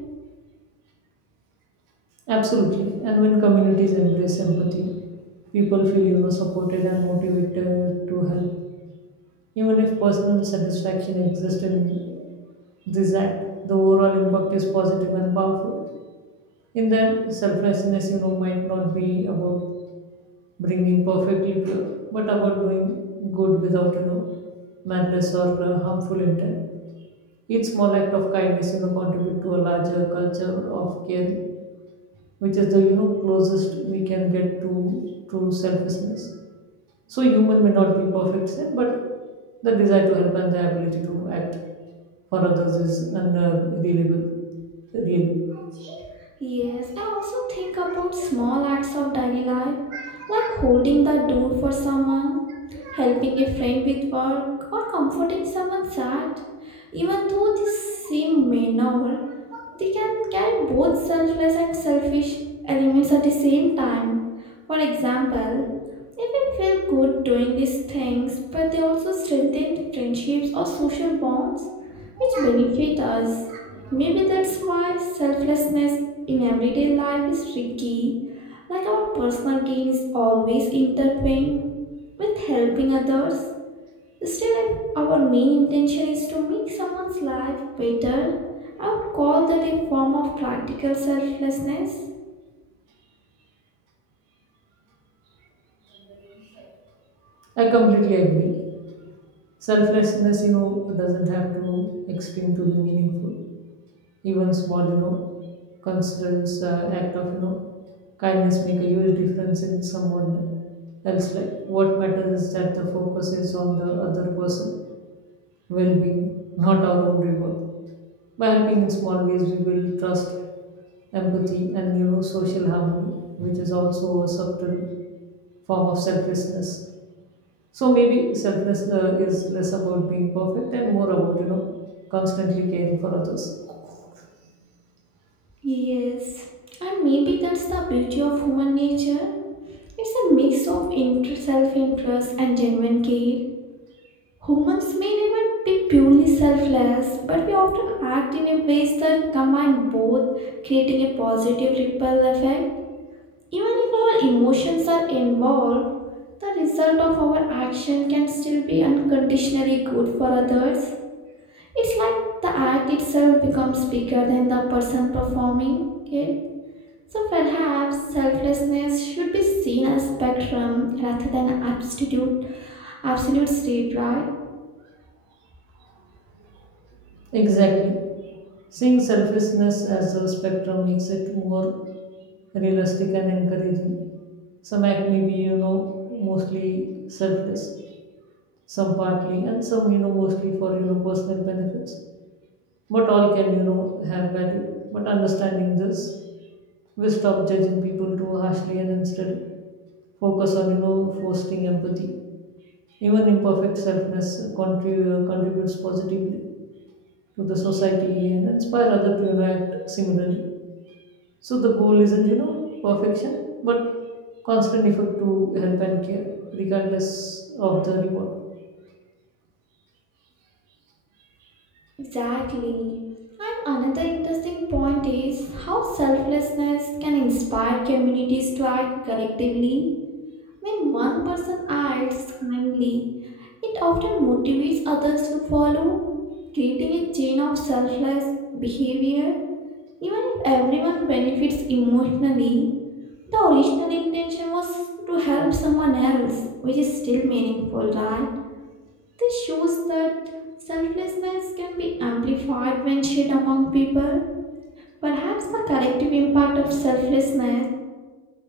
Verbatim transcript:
Absolutely. And when communities embrace empathy, people feel you know supported and motivated to help. Even if personal satisfaction exists in this act, the overall impact is positive and powerful. In that, selflessness, you know, might not be about bringing perfectly pure, but about doing good without, you know, madness or uh, harmful intent. Each small act of kindness, you know, contribute to a larger culture of care, which is the you know closest we can get to true selflessness. So human may not be perfect, same, but the desire to help and the ability to act for others is unreliable, real. Yes, I also think about small acts of daily life, like holding the door for someone, helping a friend with work, or comforting someone sad. Even though these seem minor, they can carry both selfless and selfish elements at the same time. For example, if we feel good doing these things, but they also strengthen friendships or social bonds which benefit us. Maybe that's why selflessness in everyday life is tricky. Like our personal gain is always intertwined with helping others. Still, if our main intention is to make someone's life better, I would call that a form of practical selflessness. I completely agree. Selflessness, you know, doesn't have to extreme to be meaningful. Even small, you know, concerns, uh, act of, you know, kindness make a huge difference in someone else life. What matters is that the focus is on the other person well-being, not our own reward. By helping in small ways, we build trust, empathy, and you know social harmony, which is also a subtle form of selflessness. So maybe selfless uh, is less about being perfect and more about you know constantly caring for others. Yes, and maybe that's the beauty of human nature. It's a mix of inter- self-interest and genuine care. Humans may never be purely selfless, but we often act in a ways that combine both, creating a positive ripple effect. Even if our emotions are involved, the result of our action can still be unconditionally good for others. It's like the act itself becomes bigger than the person performing it. So perhaps selflessness should be seen as spectrum rather than an absolute absolute state, right? Exactly. Seeing selflessness as a spectrum makes it more realistic and encouraging. Some act may be, you know, mostly selfless, some partly, and some, you know, mostly for, you know, personal benefits. But all can, you know, have value. But understanding this, we stop judging people too harshly and instead focus on, you know, fostering empathy. Even imperfect selfness contrib- contributes positively to the society and inspire others to, you know, act similarly. So the goal isn't, you know, perfection, but constant effort to help and care, regardless of the reward. Exactly. And another interesting point is how selflessness can inspire communities to act collectively. When one person acts kindly, it often motivates others to follow, creating a chain of selfless behavior. Even if everyone benefits emotionally, the original intention was to help someone else, which is still meaningful, right? This shows that selflessness can be amplified when shared among people. Perhaps the collective impact of selflessness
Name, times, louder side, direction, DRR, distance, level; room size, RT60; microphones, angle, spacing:
voice 1, 2.3-4.9 5.5-8.4 9.6-12.2 12.9-15.8 16.7-19.6 20.6-24.2 24.8-26.6 27.5-31.4 32.4-35.0 35.3-36.3 37.1-38.9 39.6-41.4 42.3-44.3 44.9-46.0 47.0-47.1 47.9-48.0 49.9-50.5 52.1-52.2 52.7-53.0 59.5-59.6 72.2-72.5 73.5-74.0 96.1-96.2 96.6-96.7 97.6-98.5 99.6-103.3 104.2-105.2 105.8-107.5 108.2-110.4 111.0-114.7 115.7-116.3 116.6-117.5 118.4-120.2 121.1-124.8 125.7-126.8 127.7-131.6 132.1-133.5 133.8-134.0 177.3-177.9 178.7-181.7 182.5-184.0 184.6-185.8 186.1-187.7 188.7-191.8 192.9-194.7 194.9-196.1 197.0-199.4 200.2-202.1 203.0-206.4 207.4-210.4 211.4-213.8 214.4-216.2 216.5-218.3, right 1 dB, 60° right, 0 dB, 0.7 m, -21 dB
voice 2, 46.4-49.8 50.3-52.4 52.9-54.4 54.7-56.3 56.6-59.2 59.8-62.4 62.6-64.2 64.7-65.6 66.2-71.6 72.2-73.4 73.9-75.9 76.3-78.1 78.5-81.6 82.2-83.4 84.2-88.3 88.8-91.9 135.6-136.4 136.8-139.3 140.0-143.4 144.4-152.6 153.5-155.8 156.4-160.9 161.6-162.2 162.4-165.8 166.1-166.3 167.1-174.3 222.0-223.0 223.4-229.9 230.6-232.1 232.4-233.0 233.4-236.0 236.5-238.2 238.5-239.3 240.0-242.7 243.3-244.8 245.1-248.3 249.2-250.1 250.7-254.2 255.0-257.7, equal, 15° right, -1 dB, 0.4 m, -21 dB
3.1 x 2.9 x 3.2 m, 1.3 s
supercardioid pair, 130°, 46 cm